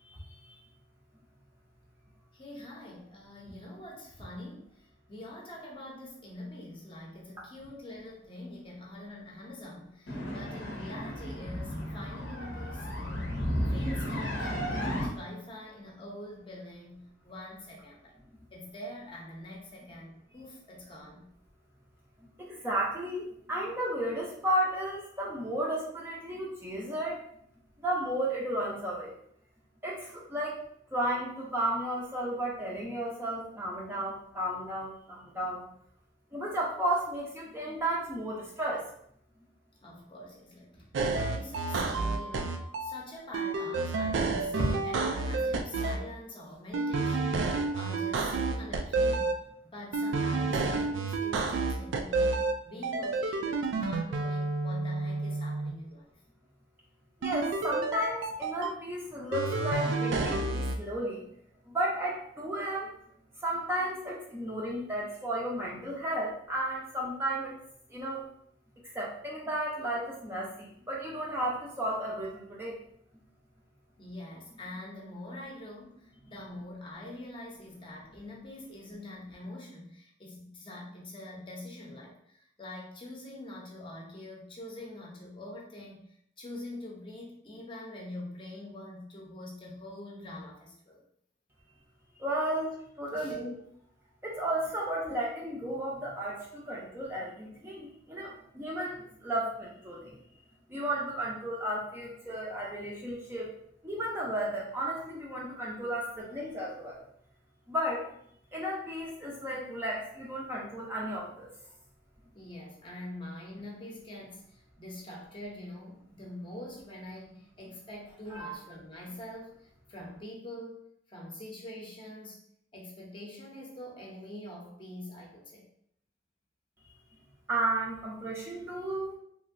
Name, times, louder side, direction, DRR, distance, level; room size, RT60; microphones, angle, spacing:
voice 1, 0.0-0.6 22.4-27.2 27.8-29.2 29.8-30.6 30.9-35.6 36.3-38.9 44.0-44.1 57.2-61.3 61.7-62.9 63.4-67.6 67.9-68.2 68.9-72.8 92.2-93.6 94.2-100.2 100.7-103.5 103.8-107.0 107.7-108.1 108.5-111.5 118.3-118.5 127.5-129.2, right 1 dB, 15° right, -4 dB, 0.5 m, -33 dB
voice 2, 2.3-4.8 5.1-13.3 13.7-18.1 18.5-21.3 39.8-49.3 49.6-56.1 74.0-86.0 86.4-91.0 93.1-93.3 112.3-120.8 121.1-122.4 122.7-125.6, left 1 dB, 25° left, -2 dB, 0.6 m, -45 dB
sound 1, 10.1-15.1, equal, 70° left, 0.7 m, -33 dB
sound 2, 40.9-42.9 43.3-46.0 46.7-49.3 49.9-52.5 52.8-55.7 57.2-58.7 59.3-60.8, right 3 dB, 80° right, 0.3 m, -30 dB
3.0 x 2.7 x 2.5 m, 0.69 s
head